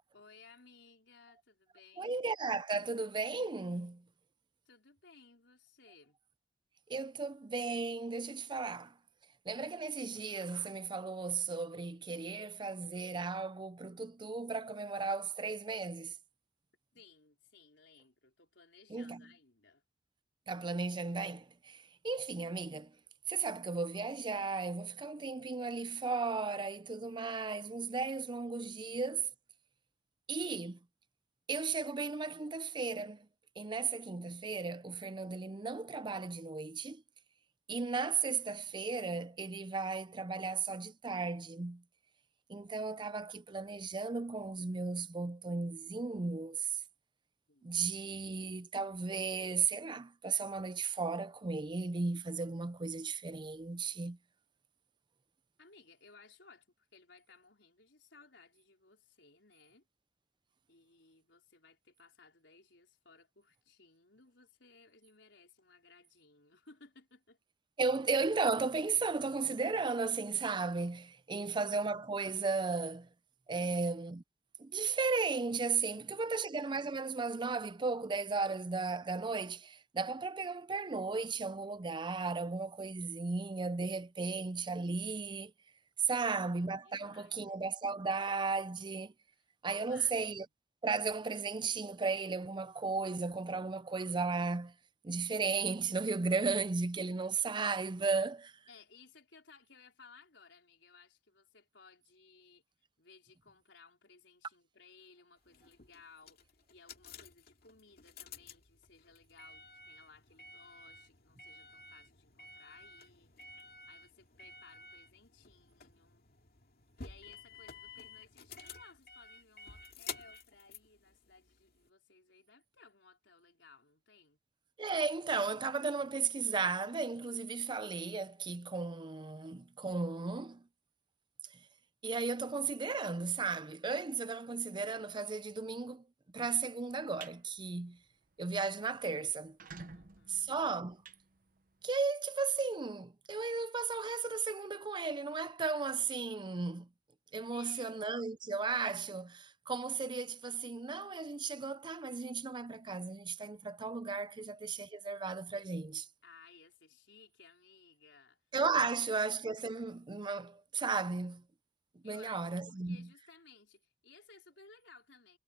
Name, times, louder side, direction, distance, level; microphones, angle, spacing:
voice 1, 0.1-2.2 4.7-6.2 16.9-19.8 47.5-47.7 55.6-59.9 60.7-67.4 71.3-71.6 73.5-73.8 75.8-76.4 86.1-86.6 86.8-87.6 89.3-89.4 89.7-90.5 98.7-102.6 103.0-106.4 106.7-113.3 113.9-116.3 117.0-124.4 139.9-140.5 147.5-148.0 154.3-154.4 156.2-158.4 158.7-158.9 162.0-165.4, left 4 dB, 80° left, 4.5 m, -61 dB
voice 2, 2.0-4.0 6.9-8.9 9.5-16.2 18.9-19.2 20.5-22.9 23.3-29.3 30.3-30.8 31.5-33.3 33.6-37.0 37.7-41.8 42.5-46.7 47.6-54.2 67.8-73.1 73.5-74.2 74.6-85.5 86.0-89.1 89.6-90.5 90.8-94.7 95.0-98.5 124.8-130.6 132.0-136.0 136.3-138.0 138.4-139.6 140.3-141.0 141.8-146.9 147.3-156.1 158.5-161.4 162.0-163.1, right 4 dB, 25° right, 0.5 m, -35 dB
sound 1, 105.5-121.9, left 5 dB, 55° left, 2.4 m, -52 dB
sound 2, 136.9-137.4 137.8-138.1 138.4-138.5 138.7-138.8 139.4-141.9, right 4 dB, 50° right, 0.9 m, -51 dB
head